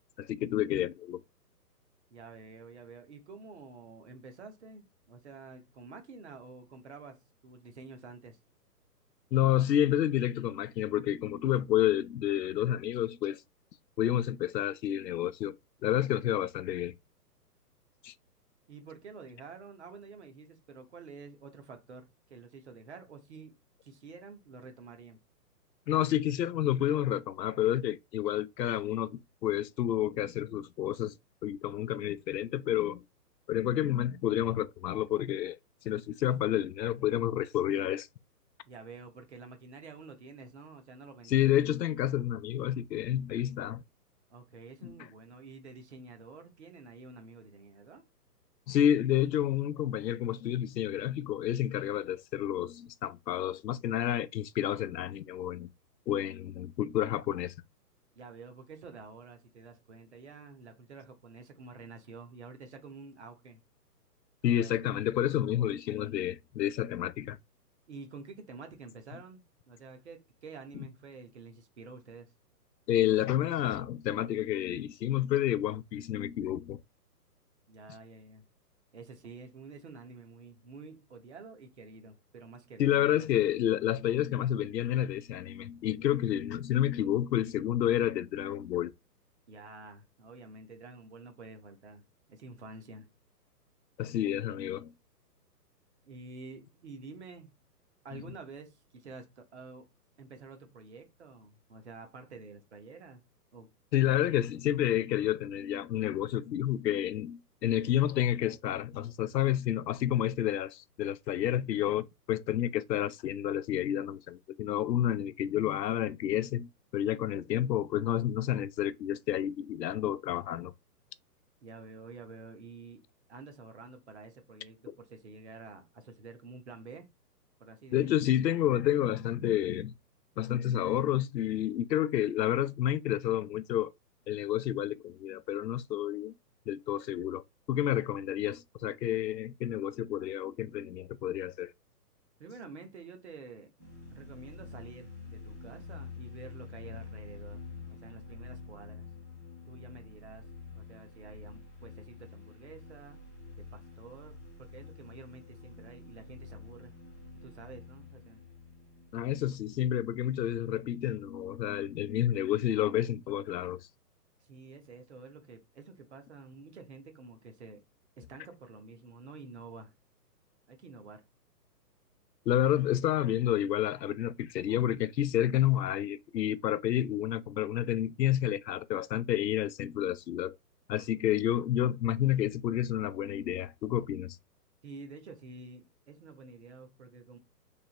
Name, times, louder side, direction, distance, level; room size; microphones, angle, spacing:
voice 1, 0.2-1.2 9.3-13.4 14.0-15.6 15.8-16.9 18.0-18.1 25.9-31.1 31.4-33.0 33.5-35.6 35.8-38.1 41.3-43.8 44.8-44.9 48.7-55.7 56.1-57.5 64.4-67.4 72.9-76.8 82.8-88.9 94.0-94.9 98.1-98.2 103.9-120.7 127.9-129.9 130.4-133.9 134.3-136.3 136.7-141.7 159.1-163.8 172.5-180.6 180.9-184.4, left 11 dB, 85° left, 0.6 m, -30 dB
voice 2, 2.1-8.4 18.7-23.5 23.8-25.2 38.7-41.4 44.3-48.0 58.1-63.6 64.4-65.0 67.9-72.3 77.7-78.4 78.9-83.5 89.5-93.1 96.1-97.5 98.0-99.9 100.2-103.2 103.5-103.7 121.6-123.0 123.3-127.1 127.6-128.1 142.4-143.7 144.1-149.1 149.7-150.5 150.7-153.2 153.6-156.9 157.3-158.4 164.5-167.8 168.2-169.9 170.7-171.3 184.8-187.4, right 4 dB, 45° right, 1.0 m, -49 dB
sound 1, 143.8-160.1, left 4 dB, 10° right, 0.6 m, -47 dB
3.4 x 3.1 x 2.9 m
hypercardioid pair, 165°, 49 cm